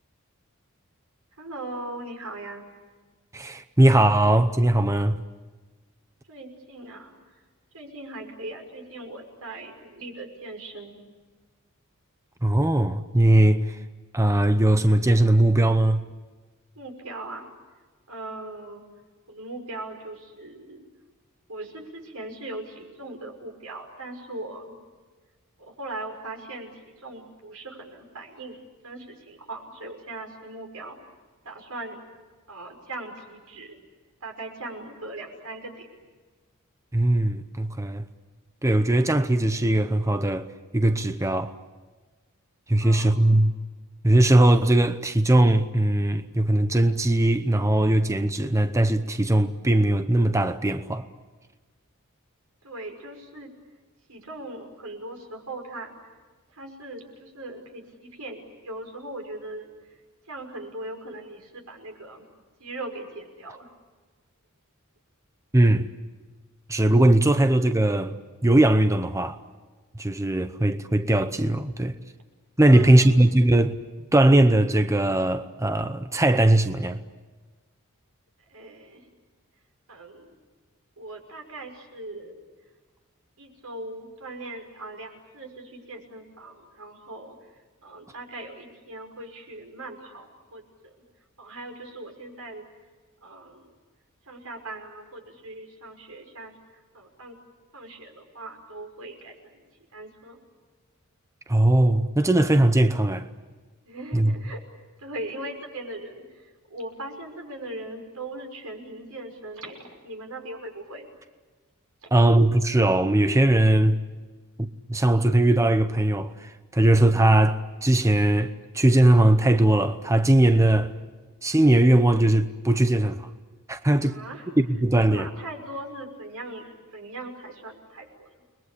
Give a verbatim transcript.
Hello，你好呀。你好，今天好吗？最近啊，最近还可以啊。最近我在努力的健身。哦，你呃有什么健身的目标吗？目标啊，呃，我的目标就是，我是之前是有体重的目标，但是我我后来我发现体重不是很能反映真实情况，所以我现在是目标打算呃降体脂，大概降个两三个点。嗯，OK，对，我觉得降体脂是一个很好的一个指标。有些时候，嗯，有些时候这个体重，嗯，有可能增肌，然后又减脂，那但是体重并没有那么大的变化。对，就是体重很多时候它它是就是可以欺骗你，有的时候我觉得降很多，有可能你是把那个肌肉给减掉了。嗯，是，如果你做太多这个有氧运动的话，就是会会掉肌肉。对，那你平时的这个锻炼的这个呃菜单是什么样？诶，嗯，我大概是一周锻炼啊两次是去健身房，然后嗯大概有一天会去慢跑或者哦还有就是我现在嗯上下班啊或者是上学下呃放放学的话都会改成骑单车。哦，那真的非常健康哎。嗯，对，因为这边的人，我发现这边的人都是全民健身诶，你们那边会不会？啊，我们不是哦，我们有些人，像我昨天遇到一个朋友，他就说他之前去健身房太多了，他今年的新年愿望就是不去健身房，他就啊？一直不锻是吗？炼。太多是怎样怎样才算太多呢？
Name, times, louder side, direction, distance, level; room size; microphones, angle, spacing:
voice 1, 1.4-2.6 6.3-7.1 7.7-11.0 16.8-17.5 18.1-18.8 19.3-20.8 21.5-24.7 25.6-28.6 28.8-31.0 31.4-32.0 32.5-33.8 34.2-35.9 42.8-43.1 52.6-53.5 54.1-55.9 56.5-59.7 60.3-62.2 62.6-63.7 72.7-73.1 73.4-73.5 78.5-79.1 79.9-80.3 81.0-82.4 83.4-87.4 87.8-90.9 91.4-92.7 93.2-93.7 94.3-97.4 97.7-99.6 99.9-100.4 103.8-104.6 105.0-111.1 112.0-112.1 124.1-124.5 124.9-126.7 126.9-128.3, right 2 dB, 90° right, 5.9 m, -39 dB
voice 2, 3.3-5.2 12.4-13.8 14.1-16.0 36.9-38.1 38.6-40.5 40.7-41.6 42.7-43.5 44.0-51.1 65.5-65.9 66.7-68.2 68.4-69.4 69.9-71.9 72.6-73.7 74.1-77.0 101.5-103.3 104.1-104.3 112.1-114.0 114.6-120.9 121.4-123.3 123.7-124.2 124.6-125.3, right 1 dB, 15° right, 0.8 m, -20 dB
30.0 x 21.5 x 8.5 m
head